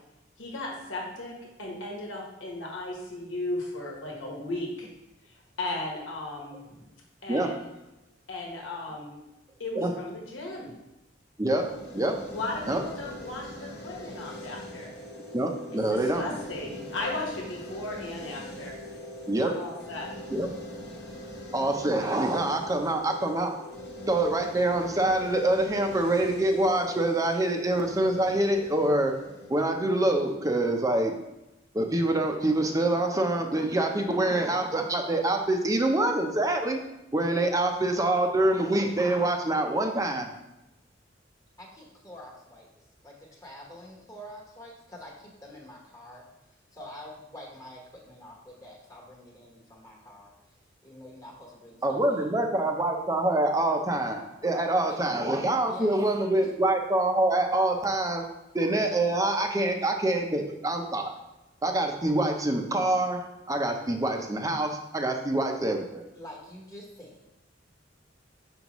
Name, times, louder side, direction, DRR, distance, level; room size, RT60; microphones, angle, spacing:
voice 1, 0.4-4.9 5.6-6.8 7.2-7.6 8.3-9.2 9.6-10.7 12.3-14.9 15.7-18.8 19.4-20.1, left 2 dB, 85° left, -1 dB, 1.3 m, -36 dB
sound 1, 11.5-30.6, left 1 dB, 55° left, 1.1 m, -42 dB
voice 2, 15.3-16.2 19.3-19.5 20.3-20.5 21.5-23.5 24.1-29.1 29.5-31.1 31.7-36.8 37.1-40.3 51.8-58.3 58.5-61.2 61.6-63.2 63.5-66.0, right 1 dB, 20° right, 4 dB, 0.6 m, -25 dB
voice 3, 41.6-42.7 43.0-46.2 46.7-50.3 50.8-52.3 54.8-55.0 55.6-55.9 56.4-56.5 66.1-67.3, left 1 dB, 20° left, -2 dB, 1.1 m, -46 dB
6.0 x 5.3 x 3.0 m, 0.95 s
head